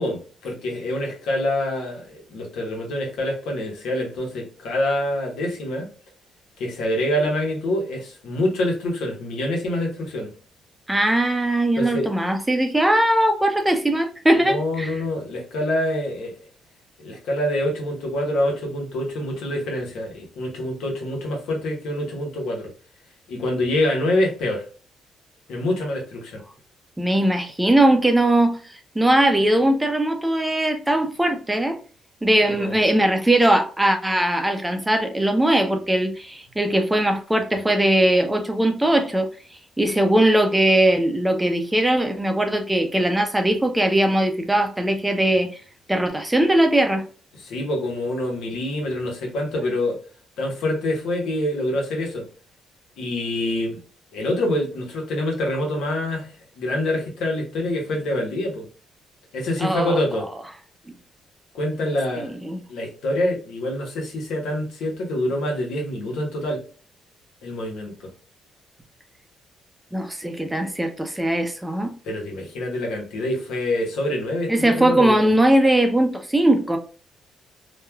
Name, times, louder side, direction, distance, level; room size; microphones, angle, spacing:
voice 1, 0.0-5.9 6.6-10.3 11.7-12.1 14.5-16.3 17.0-22.7 23.3-24.7 25.5-26.4 32.5-32.8 47.4-50.0 50.4-52.3 53.0-53.8 54.1-58.7 59.3-60.3 61.5-62.3 62.7-66.6 67.4-68.1 72.0-75.3, left 1 dB, 85° left, 1.0 m, -26 dB
voice 2, 10.9-14.9 27.0-28.6 29.0-31.8 32.2-39.3 39.8-45.5 45.9-47.0 59.6-60.0 62.4-62.6 69.9-71.9 74.5-76.8, right 1 dB, 10° right, 0.5 m, -20 dB
3.1 x 2.3 x 2.2 m
cardioid pair, 90°, 0 cm